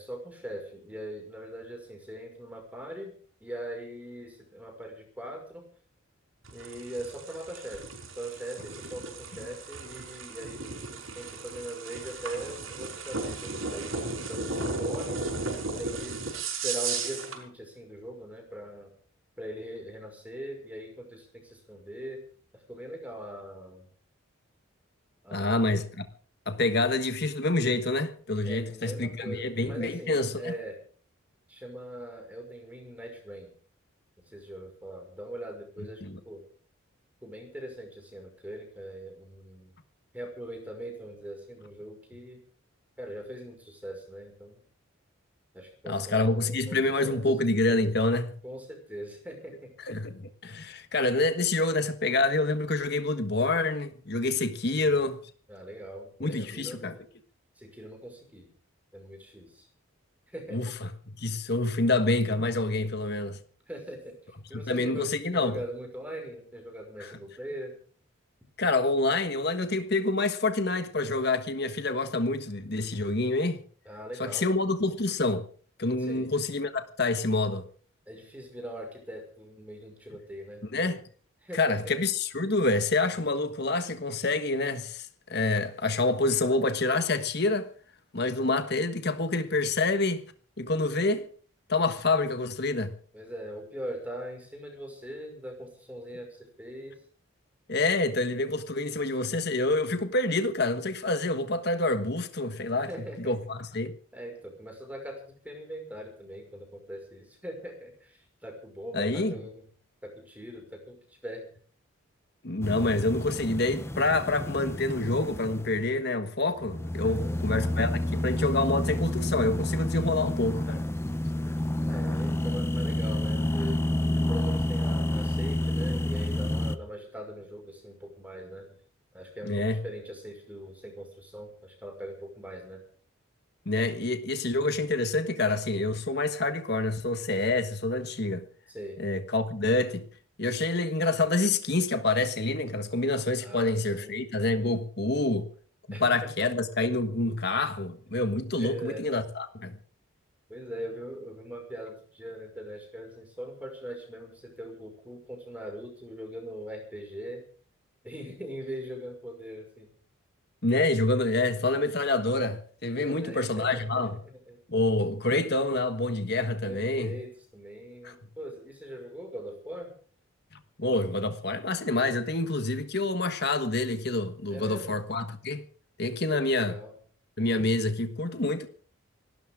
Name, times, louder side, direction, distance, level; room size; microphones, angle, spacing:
voice 1, 0.0-3.1 3.4-5.6 6.5-14.0 14.2-15.3 15.8-16.2 16.6-18.9 19.4-22.2 22.5-23.9 25.2-25.8 28.4-30.8 31.5-33.5 34.3-36.5 37.2-39.7 40.1-42.4 43.0-44.6 45.5-47.2 48.4-49.9 54.6-55.0 55.5-56.8 57.6-58.5 58.9-59.7 60.3-60.8 63.7-64.1 64.5-67.8 73.9-74.4 76.0-76.3 78.1-80.6 81.4-81.9 93.1-97.0 98.1-98.3 102.7-103.3 104.1-109.6 110.0-111.5 117.0-117.4 121.9-123.8 124.3-128.8 129.1-132.8 138.7-139.0 143.4-144.2 145.9-146.5 148.6-149.1 150.5-157.4 158.0-159.9 163.0-164.6 166.6-169.9 174.5-175.0 176.3-176.9, right 1 dB, 5° right, 5.5 m, -41 dB
sound 1, 6.4-17.4, right 3 dB, 75° right, 5.3 m, -35 dB
voice 2, 25.3-26.1 26.5-30.5 36.0-36.2 45.9-48.3 49.9-55.2 56.2-56.9 60.5-60.9 61.2-63.4 64.5-65.6 67.0-67.1 68.6-73.6 74.2-75.4 75.8-77.6 80.7-81.0 81.5-87.7 88.1-90.2 90.6-91.2 91.7-92.9 97.7-102.9 103.2-103.9 108.9-109.4 112.4-120.8 129.5-129.8 133.6-138.4 139.0-140.0 140.4-145.5 145.9-149.7 160.6-164.2 164.7-167.1 168.0-168.1 170.8-175.6 176.0-176.7 177.4-178.7, left 2 dB, 50° left, 1.4 m, -27 dB
sound 2, 112.6-115.9 116.6-126.8, left 1 dB, 10° left, 0.7 m, -29 dB
27.5 x 12.5 x 3.7 m
head